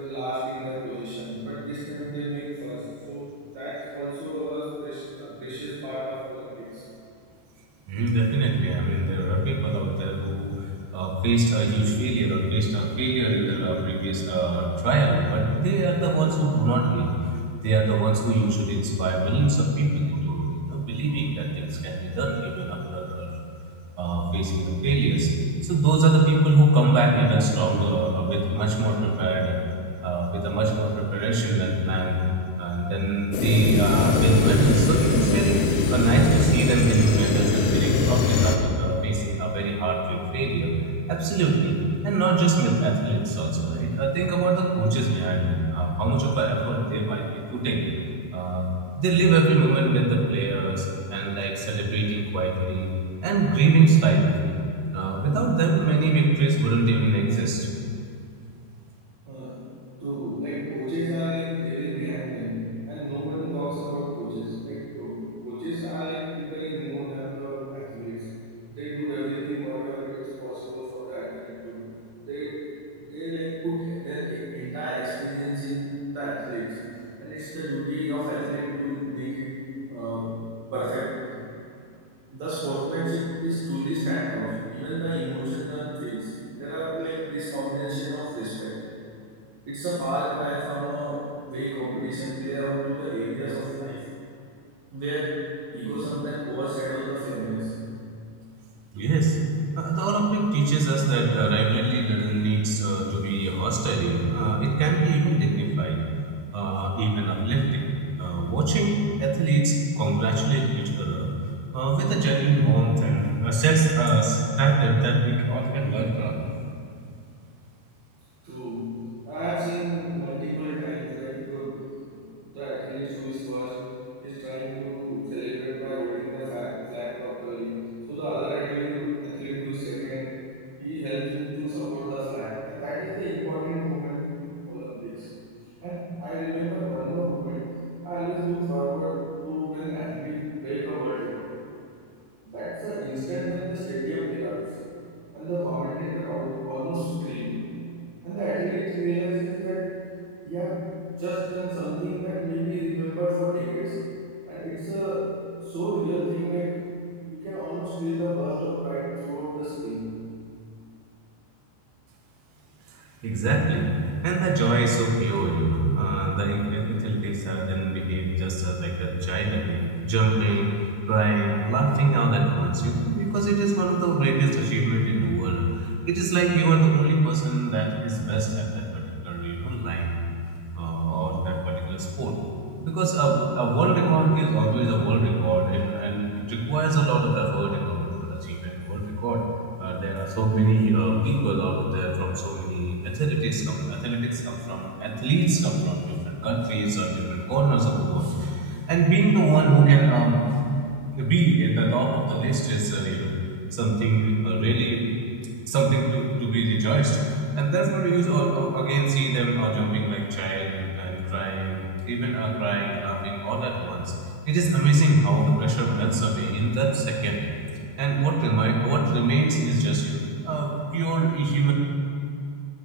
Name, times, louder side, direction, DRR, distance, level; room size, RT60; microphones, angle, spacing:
voice 1, 0.0-6.8 59.2-59.7 60.0-68.3 68.7-71.9 72.2-72.6 72.9-76.8 77.2-79.6 79.9-80.4 80.7-81.3 81.7-81.8 82.3-88.8 89.7-94.0 94.9-95.5 95.7-97.8 99.0-99.1 118.4-118.9 119.2-122.3 122.5-123.9 124.2-130.3 130.8-135.3 135.8-137.7 138.0-141.5 142.4-144.8 145.3-147.8 148.2-150.0 150.4-154.0 154.4-155.4 155.6-156.8 157.3-160.2, right 1 dB, 45° right, -9 dB, 2.7 m, -31 dB
voice 2, 7.9-23.4 24.0-25.3 25.6-29.6 30.0-32.2 32.6-35.6 35.9-40.7 41.1-41.8 42.0-47.8 48.3-48.7 49.0-52.9 53.2-54.6 54.9-57.7 98.9-99.4 99.8-106.0 106.5-107.9 108.2-111.3 111.7-116.4 162.9-170.8 171.0-180.2 180.7-182.4 182.8-189.4 189.8-200.4 201.1-203.3 203.7-205.0 205.7-214.1 214.4-217.4 218.0-221.7, right 3 dB, 75° right, 1 dB, 1.5 m, -23 dB
sound 1, 33.3-38.6, left 5 dB, 75° left, 2.5 m, -22 dB
17.5 x 11.0 x 5.1 m, 2.4 s
omnidirectional pair, 5.6 m